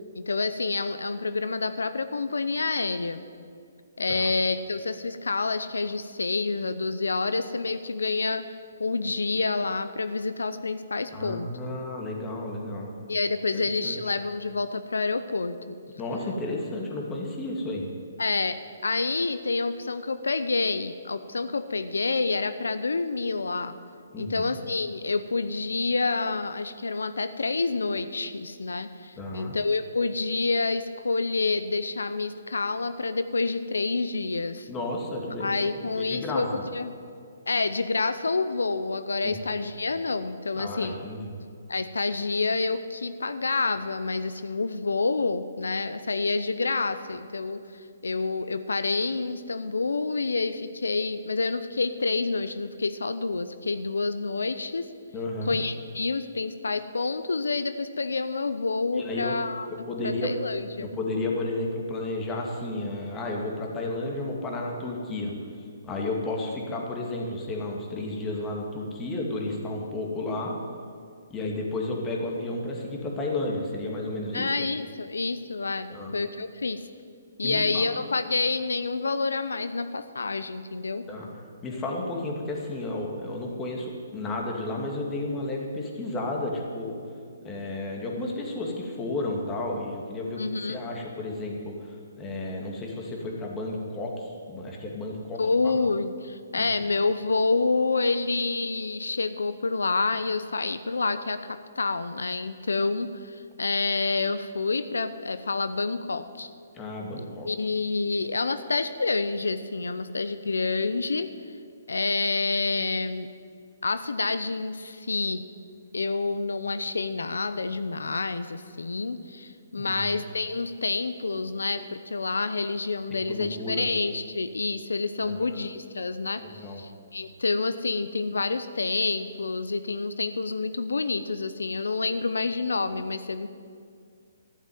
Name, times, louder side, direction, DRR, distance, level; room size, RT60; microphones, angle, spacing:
voice 1, 0.1-3.2 4.0-8.4 8.8-11.5 13.1-15.8 18.2-23.7 24.2-34.7 35.4-36.5 36.7-36.9 37.5-41.0 41.7-47.6 48.0-54.9 55.5-59.7 60.0-60.9 74.3-76.8 77.4-81.0 90.4-90.8 95.4-106.5 107.5-111.3 111.9-113.3 113.8-115.4 115.9-133.5, left 3 dB, 90° left, 12 dB, 0.6 m, -28 dB
voice 2, 11.1-12.9 13.5-14.0 16.0-17.8 24.1-24.6 29.2-29.6 34.7-36.6 39.2-39.6 40.6-41.3 55.1-55.6 58.9-59.3 59.7-60.3 60.8-70.6 71.3-74.7 75.9-76.1 77.4-78.0 81.1-87.0 87.4-95.8 96.5-96.7 106.7-107.5 119.8-120.1 123.1-123.9 125.2-125.6 126.4-126.8, left 2 dB, 15° left, 0 dB, 2.3 m, -32 dB
13.0 x 7.4 x 9.5 m, 2.3 s
hypercardioid pair, 145°, 0 cm